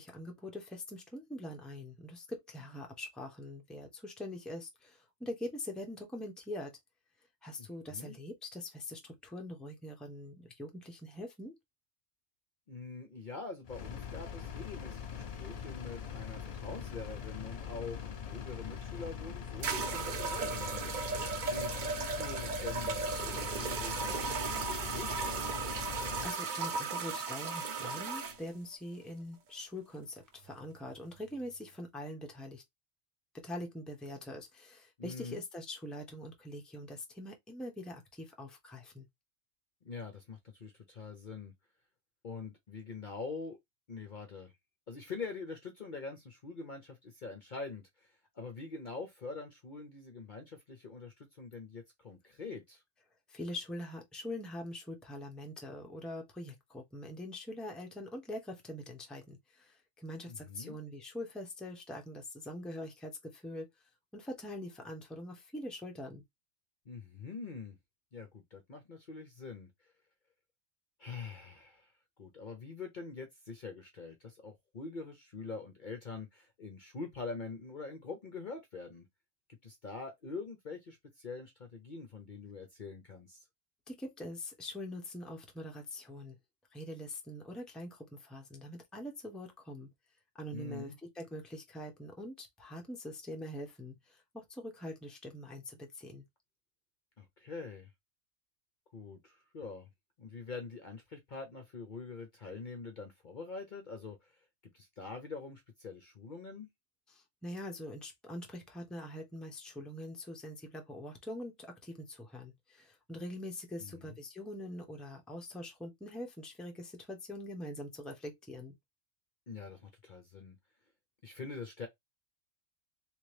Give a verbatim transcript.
Angebote fest im Stundenplan ein und es gibt klare Absprachen, wer zuständig ist und Ergebnisse werden dokumentiert. Hast du das Mhm. erlebt, dass feste Strukturen ruhigeren Jugendlichen helfen? Hm, ja, also bei uns gab es regelmäßig Gespräche mit einer Vertrauenslehrerin und auch ruhigere Mitschüler wurden so ein bisschen besser aufgenommen. Wie siehst du denn das? Wie ruhig sollten Jugendliche wirklich bleiben? Also damit Angebote dauerhaft bleiben, werden sie in Schulkonzept verankert und regelmäßig von allen Beteiligt Beteiligten bewertet. Wichtig Mhm. ist, dass Schulleitung und Kollegium das Thema immer wieder aktiv aufgreifen. Ja, das macht natürlich total Sinn. Und wie genau ne, warte. Also, ich finde ja, die Unterstützung der ganzen Schulgemeinschaft ist ja entscheidend. Aber wie genau fördern Schulen diese gemeinschaftliche Unterstützung denn jetzt konkret? Viele Schule ha Schulen haben Schulparlamente oder Projektgruppen, in denen Schüler, Eltern und Lehrkräfte mitentscheiden. Mhm. Gemeinschaftsaktionen wie Schulfeste stärken das Zusammengehörigkeitsgefühl und verteilen die Verantwortung auf viele Schultern. Mhm. Ja gut, das macht natürlich Sinn. Gut, aber wie wird denn jetzt sichergestellt, dass auch ruhigere Schüler und Eltern in Schulparlamenten oder in Gruppen gehört werden? Gibt es da irgendwelche speziellen Strategien, von denen du mir erzählen kannst? Die gibt es. Schulen nutzen oft Moderation, Redelisten oder Kleingruppenphasen, damit alle zu Wort kommen. Anonyme Mhm. Feedbackmöglichkeiten und Patensysteme helfen, auch zurückhaltende Stimmen einzubeziehen. Okay, gut, ja. Und wie werden die Ansprechpartner für ruhigere Teilnehmende dann vorbereitet? Also gibt es da wiederum spezielle Schulungen? Naja, also Ents Ansprechpartner erhalten meist Schulungen zu sensibler Beobachtung und aktivem Zuhören. Und regelmäßige Mhm. Supervisionen oder Austauschrunden helfen, schwierige Situationen gemeinsam zu reflektieren. Ja, das macht total Sinn. Ich finde, das stärkt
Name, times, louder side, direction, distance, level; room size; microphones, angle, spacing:
voice 1, 0.0-6.8 7.4-11.5 25.9-32.6 33.3-39.1 53.3-63.7 64.1-66.2 83.9-86.4 86.7-89.9 90.3-90.9 91.2-96.2 107.1-118.7, left 1 dB, ahead, 0.7 m, -44 dB
voice 2, 7.6-8.2 12.7-20.8 21.5-25.5 35.0-35.4 39.8-41.5 42.2-43.6 43.9-44.5 44.9-52.8 60.3-60.8 66.9-67.8 68.1-69.9 71.0-71.9 72.2-79.1 79.6-83.4 90.5-91.0 97.2-97.9 98.9-99.9 100.2-104.4 104.7-106.7 113.8-114.1 119.5-120.6 121.2-121.9, left 4 dB, 45° left, 0.8 m, -45 dB
Engine, 13.7-26.3, left 7 dB, 90° left, 0.3 m, -42 dB
sound 1, 18.8-18.9 19.6-28.4, right 4 dB, 50° right, 0.6 m, -36 dB
3.5 x 2.9 x 3.2 m
omnidirectional pair, 1.3 m